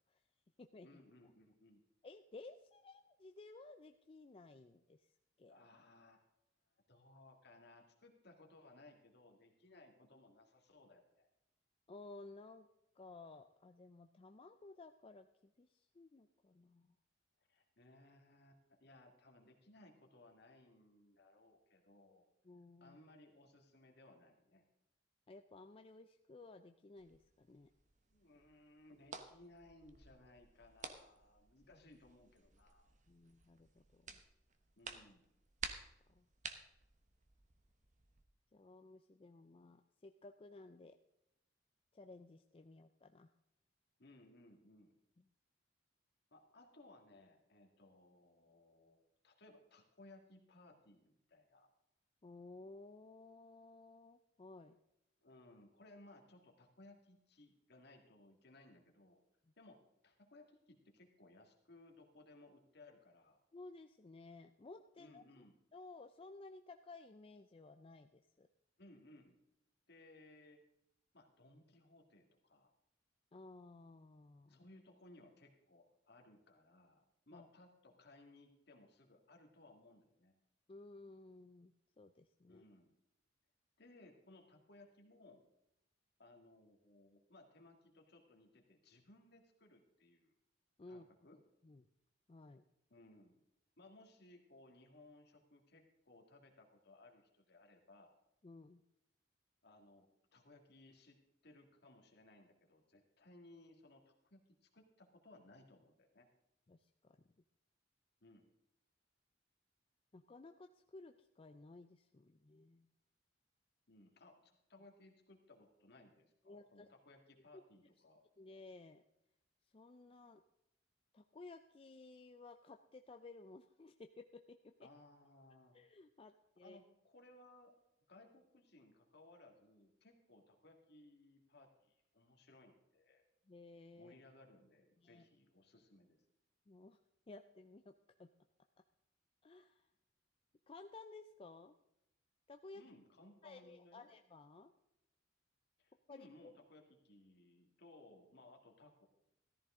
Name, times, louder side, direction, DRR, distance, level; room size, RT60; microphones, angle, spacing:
voice 1, 0.8-1.8 5.5-6.2 6.9-11.3 17.5-22.2 22.8-24.6 28.1-32.9 34.8-35.3 44.0-45.0 46.3-51.7 55.2-59.2 59.6-63.4 65.0-65.6 68.8-69.4 69.9-70.6 71.1-72.7 74.5-80.3 82.5-82.9 83.8-85.4 86.2-90.3 90.9-91.4 92.9-93.4 93.8-98.1 99.6-106.3 108.2-108.5 113.9-118.2 124.8-125.8 126.6-127.7 128.1-133.2 134.0-136.2 142.7-144.1 145.8-149.1, left 2 dB, 60° left, 3 dB, 2.0 m, -63 dB
voice 2, 2.0-5.1 5.4-5.5 11.9-12.7 13.0-17.0 22.4-23.0 25.3-27.7 33.1-34.2 36.1-36.3 38.5-41.0 41.9-43.3 45.2-45.3 52.2-54.8 63.5-65.2 65.7-68.5 73.3-74.7 77.3-77.5 80.7-82.6 90.8-91.1 91.3-91.9 92.3-92.6 98.4-98.8 106.7-107.2 110.1-112.9 116.5-116.9 117.5-117.6 118.4-119.0 119.6-120.4 121.1-124.7 125.7-126.8 133.5-134.2 135.0-135.2 136.7-137.0 137.3-137.9 138.2-138.3 139.4-139.9 140.7-141.8 142.5-142.8 143.4-144.7 146.1-146.5, left 3 dB, 30° left, 7 dB, 0.4 m, -56 dB
sound 1, 27.0-38.2, right 5 dB, 40° right, 1.0 m, -53 dB
14.0 x 13.5 x 3.7 m, 0.84 s
head